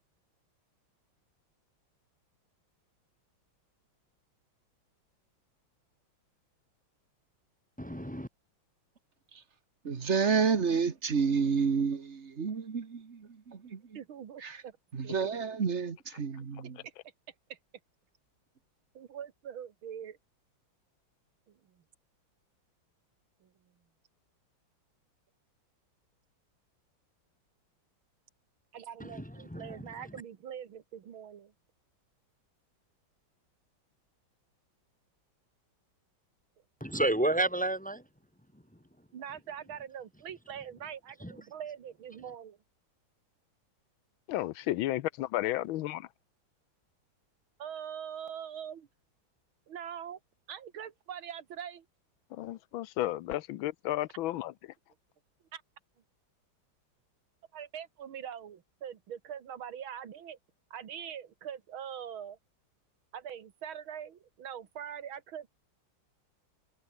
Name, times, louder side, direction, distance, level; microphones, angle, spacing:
voice 1, 7.8-8.3 29.0-29.2 29.5-29.8 36.8-38.0 41.2-41.3, right 1 dB, 10° left, 0.5 m, -30 dB
voice 2, 9.8-14.0 14.4-14.6 14.9-16.8, right 5 dB, 35° right, 1.7 m, -30 dB
voice 3, 13.9-14.8 15.0-15.4 16.8-16.9 17.5-17.6 18.9-20.2 21.5-21.8 23.4-23.5 28.7-31.5 39.1-42.6 47.6-48.9 49.7-50.2 50.5-51.9 55.5-55.6 57.5-60.4 60.7-62.4 63.1-65.5, right 9 dB, 80° right, 2.4 m, -43 dB
voice 4, 44.3-46.1 52.3-54.7, left 15 dB, 80° left, 1.5 m, -33 dB
omnidirectional pair, 2.2 m